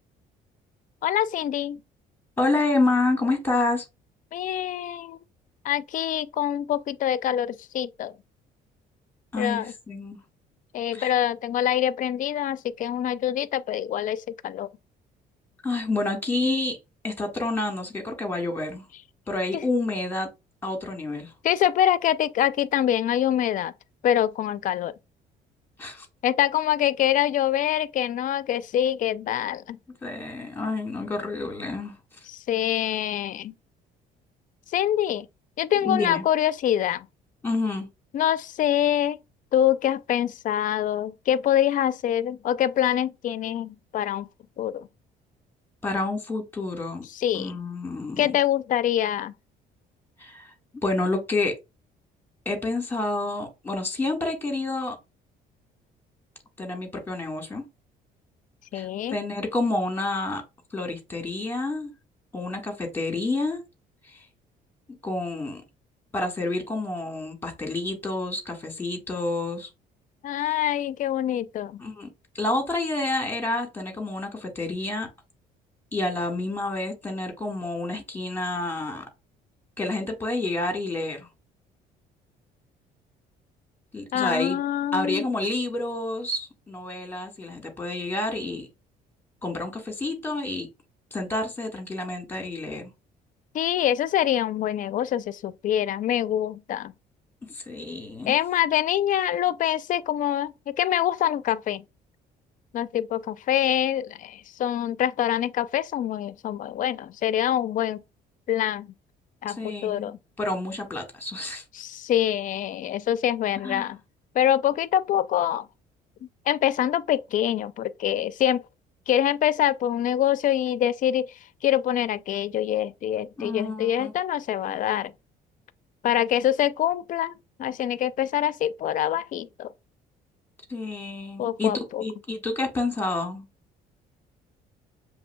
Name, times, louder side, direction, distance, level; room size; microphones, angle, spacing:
voice 1, 1.0-1.8 4.3-5.2 5.6-8.1 9.4-9.7 10.7-14.7 19.5-19.6 21.4-23.7 24.0-24.9 26.2-29.8 32.3-33.5 34.7-35.3 35.6-37.1 38.1-39.2 39.5-44.3 44.6-44.9 47.1-47.6 48.2-49.3 58.7-59.2 70.2-71.8 84.1-85.3 93.5-96.9 98.3-101.8 102.7-108.0 108.5-108.9 109.4-110.2 111.8-114.0 114.3-115.7 116.5-118.6 119.1-121.3 121.6-125.1 126.0-129.7 131.4-132.0, left 11 dB, 50° left, 0.4 m, -25 dB
voice 2, 2.4-3.8 9.3-10.2 10.9-11.1 15.6-16.8 17.0-18.8 19.3-20.3 20.6-21.3 25.8-26.1 30.0-31.9 35.8-36.2 37.4-37.9 45.8-47.0 47.3-48.4 50.2-51.5 52.4-55.0 56.6-57.6 58.7-60.4 60.7-61.9 62.3-63.6 64.0-64.2 65.0-65.6 66.1-69.7 70.4-70.6 71.8-72.1 72.3-75.1 75.9-79.0 79.8-81.3 83.9-84.6 84.9-88.7 89.4-90.7 91.1-92.9 97.5-98.3 109.5-110.1 110.4-111.6 113.6-113.9 123.4-124.1 130.7-133.5, left 2 dB, 10° left, 1.7 m, -29 dB
7.1 x 3.2 x 2.2 m
cardioid pair, 110°, 17 cm